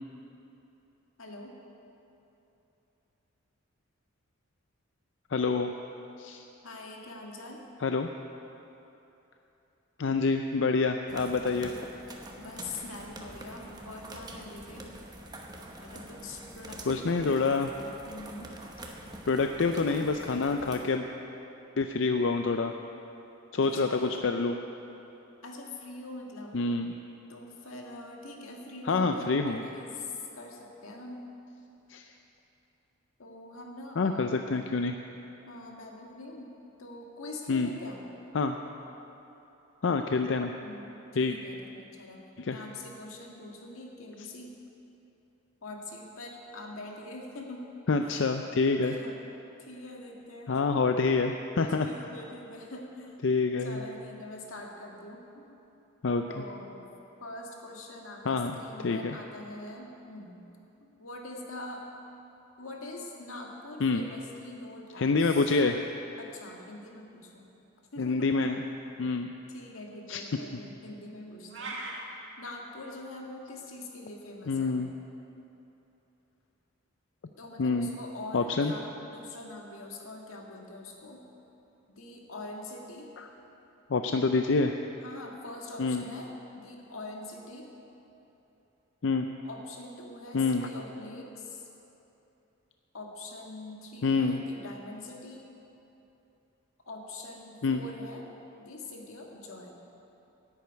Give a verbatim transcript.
Hello. Hello. हाय, क्या हाल चाल। Hello. हाँ जी, बढ़िया। आप बताइए। बस मैं भी बढ़िया। और क्या कर रहे थे। मतलब कुछ कुछ प्रोडक्टिव। नहीं, थोड़ा हम्म। प्रोडक्टिव तो नहीं, बस खाना खा के अभी फ्री हुआ हूँ थोड़ा। सोच रहा अच्छा। था कुछ कर लूँ। अच्छा, फ्री हो मतलब। हम्म। तो फिर अ, ठीक है, फ्री हाँ टाइम हाँ, पे फ्री हूँ। एक्टिविटीज कर सकते हैं हम। तो हम ना हाँ, कर सकते हैं, क्यों नहीं। अ, हाँ, मैं भी फ्री हूँ। तो क्विज हम्म। खेलें क्या। हाँ हाँ, खेलते हैं ना। हम्म, ठीक ठीक है, ठीक है, चलो मैं है। आपसे क्वेश्चन पूछूंगी केबीसी सी। हॉट सीट पर आप बैठिए। अच्छा, ठीक है। ठीक है, देखते हैं। हाँ, हॉट ही है। ठीक है, ठीक है। ठीक है। चलो ठीक है, मैं स्टार्ट करती हूँ। ओके। तो फर्स्ट क्वेश्चन आपकी हाँ हाँ, स्क्रीन ठीक पर है। आता है। What is the what is Nagpur hmm. Famously known Hindi as. में पूछिए। अच्छा, हिंदी में पूछूं। हिंदी में। हम्म। ठीक है, ठीक है, कोई नहीं, हिंदी में पूछती हूँ। नागपुर जो है वो किस चीज के लिए फेमस है। हम्म। तो मतलब हम्म। उसको और ऑप्शन। क्या दूसरा नाम भी है उसका, और क्या बोलते हैं उसको। The orange city. ऑप्शन तो दीजिए। हाँ हाँ, फर्स्ट हम्म। ऑप्शन है the orange city. Hmm. Option to है हम्म। City of lakes. Option three है हम्म। The diamond city. Option hmm. Four है द सिटी ऑफ जॉय।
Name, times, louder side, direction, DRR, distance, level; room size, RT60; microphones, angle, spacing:
voice 1, 1.2-1.6 6.6-7.6 12.4-14.9 15.8-17.6 18.1-18.6 23.6-24.1 25.4-26.6 27.3-31.3 33.2-34.4 35.5-38.0 40.4-44.6 45.6-47.7 48.0-48.5 48.8-49.2 49.6-50.6 51.8-53.2 53.6-55.5 56.3-56.9 57.2-60.4 61.0-61.9 62.6-65.6 66.2-67.5 67.9-68.5 69.5-71.8 72.4-74.8 77.4-81.3 81.9-83.1 85.0-87.7 89.4-91.7 92.9-95.4 96.9-98.3 98.6-99.8, left 2 dB, 90° left, 0 dB, 1.8 m, -44 dB
voice 2, 5.3-5.7 6.2-6.4 7.8-8.1 10.0-11.7 16.9-17.7 19.3-21.1 21.8-22.7 23.5-24.6 26.5-27.0 28.9-29.6 31.9-32.1 34.0-34.9 37.5-37.7 38.3-38.6 39.8-40.5 41.2-41.4 42.4-42.6 47.9-48.9 50.5-51.9 53.2-53.8 56.0-56.4 58.3-58.6 58.8-59.2 63.8-64.0 65.0-65.8 68.0-68.6 69.0-69.3 70.1-70.2 74.5-74.9 77.6-77.9 78.3-78.7 83.2-83.3 83.9-84.7 85.8-86.1 89.0-89.3 90.3-90.7 94.0-94.4 97.6-97.9, left 4 dB, 65° left, 6 dB, 0.5 m, -27 dB
sound 1, 11.1-20.8, right 1 dB, 20° right, 1.0 m, -45 dB
sound 2, 71.5-72.0, right 3 dB, 60° right, 1.7 m, -37 dB
10.5 x 8.4 x 9.2 m, 3.0 s
head